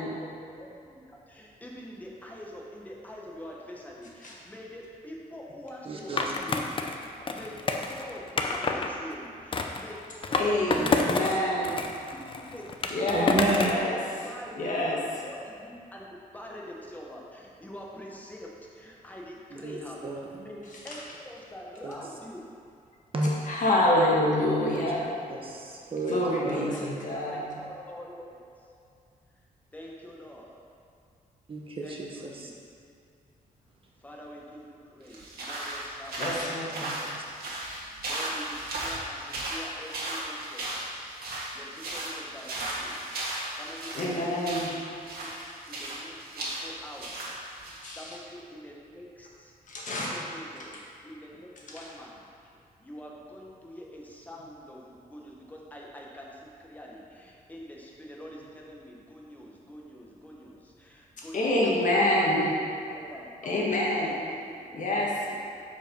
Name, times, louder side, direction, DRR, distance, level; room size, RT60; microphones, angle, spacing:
voice 1, 0.0-14.0 14.2-20.0 20.3-22.5 26.7-28.7 29.7-30.6 31.8-32.6 34.0-37.0 38.0-40.8 41.2-44.8 45.2-45.3 45.7-52.2 52.5-61.9 62.3-63.7 63.9-64.8 65.1-65.4, equal, 10° left, -2 dB, 1.1 m, -45 dB
voice 2, 5.9-6.2 10.7-11.2 13.1-13.7 19.5-19.8 20.0-20.3 21.8-21.9 23.1-23.3 25.0-26.2 26.5-26.7 31.5-32.5 37.1-37.2, right 2 dB, 35° right, -1 dB, 1.0 m, -31 dB
Skateboard, 6.2-8.9 9.5-11.4 11.6-13.8, left 4 dB, 35° left, 0.5 m, -28 dB
voice 3, 10.4-11.8 12.9-14.0 14.5-15.0 23.4-25.1 26.0-27.4 36.2-36.9 43.9-44.7 47.8-48.1 49.7-50.1 61.3-62.5 63.4-64.1 64.7-65.4, left 1 dB, 55° left, -4 dB, 1.6 m, -27 dB
sound 1, 35.1-47.9, right 1 dB, 90° right, 1.7 m, -36 dB
6.8 x 5.1 x 5.3 m, 2.6 s
cardioid pair, 120°, 15 cm